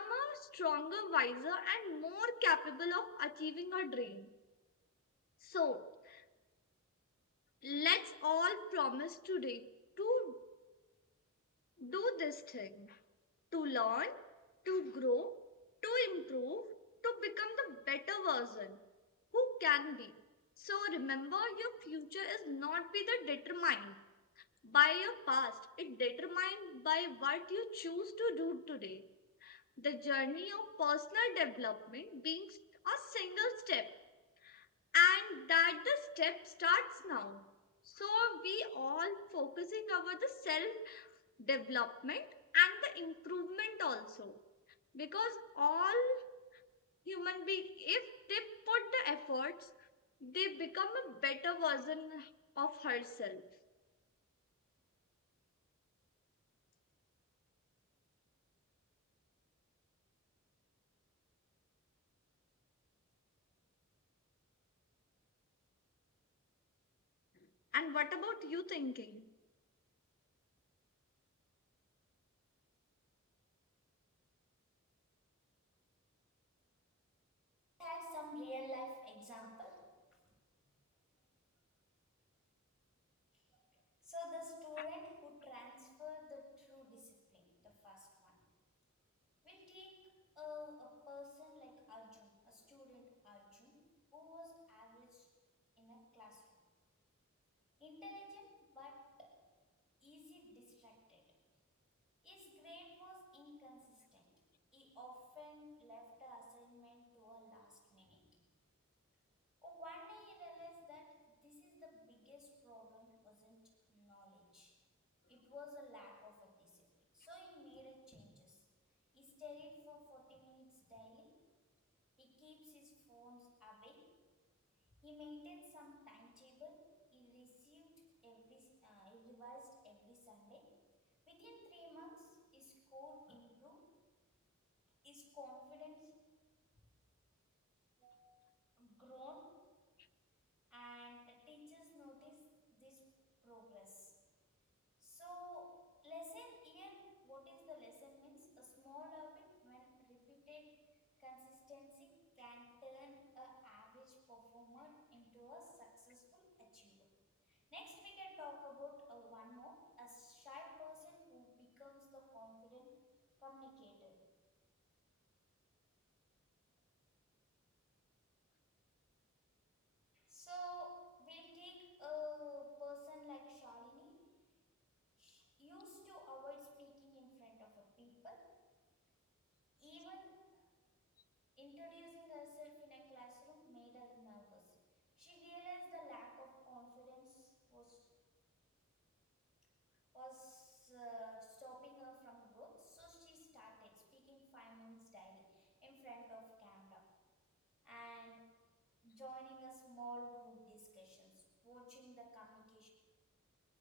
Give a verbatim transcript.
stronger, wiser, and more capable of achieving our dream. So, let's all promise today to do this thing, to learn, to grow, to improve, to become the better version who can be. So, remember, your future is not be the determined by your past, it determined by what you choose to do today. The journey of personal development being a single step, and that the step starts now. So we all focusing over the self development and the improvement also, because all human being, if they put the efforts, they become a better version of herself. And what about you thinking? Had some real life example. So the student who transfer the true discipline, the first one. We take a, a person like Arjun, a student Arjun, who was average in a classroom. Intelligent but easy distracted. His grade was inconsistent. He often left the assignment to a last minute. Oh, one day he realized that this is the biggest problem wasn't knowledge. It was a lack of a discipline. So he made a changes. He studied for forty minutes daily. He keeps his phones away. He maintained some timetable. He received every, uh, he revised every Sunday. Within three months, his score improved. His confidence grown, and the teachers noticed this progress. So, lesson here, what is the lesson means? A small habit, when repeated consistency, can turn a average performer into a successful achiever. Next, we can talk about uh, one more, a shy person who becomes the confident communicator. So, we'll take a person like Shalini, sh- used to avoid speaking in front of a people, even introducing herself in a classroom made her nervous. She realized the lack of confidence was was uh, stopping her from growth, so she started speaking five minutes daily in front of camera and joining a small group discussions, watching the communication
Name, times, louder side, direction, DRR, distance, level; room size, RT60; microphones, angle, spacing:
voice 1, 0.0-4.3 5.4-6.2 7.6-9.7 10.0-10.3 11.8-13.0 13.5-14.2 14.6-15.3 15.8-16.6 17.0-18.8 19.3-20.1 20.6-23.9 24.6-29.0 29.4-32.6 32.8-33.9 34.4-34.6 34.9-37.4 37.9-41.1 41.4-42.3 42.5-44.4 44.9-46.2 47.1-49.5 50.2-52.3 52.6-53.4 67.7-69.2, left 6 dB, 45° left, 9 dB, 1.0 m, -36 dB
voice 2, 77.8-80.3 83.3-83.4 83.7-88.4 89.4-95.4 95.8-96.6 97.8-99.5 100.0-101.3 102.2-104.4 104.7-108.3 109.6-114.8 115.3-118.6 119.1-121.4 122.2-124.1 125.0-130.8 131.3-133.9 135.0-136.3 138.0-138.5 138.8-139.8 140.7-143.2 143.4-144.2 145.0-150.8 151.2-157.2 157.5-163.0 163.4-164.2 170.1-174.4 175.2-178.6 179.8-180.6 181.6-184.8 185.2-188.1 190.1-197.2 197.8-198.6 199.0-202.9, left 1 dB, 5° right, -3 dB, 7.9 m, -54 dB
23.5 x 21.0 x 7.8 m, 1.3 s
head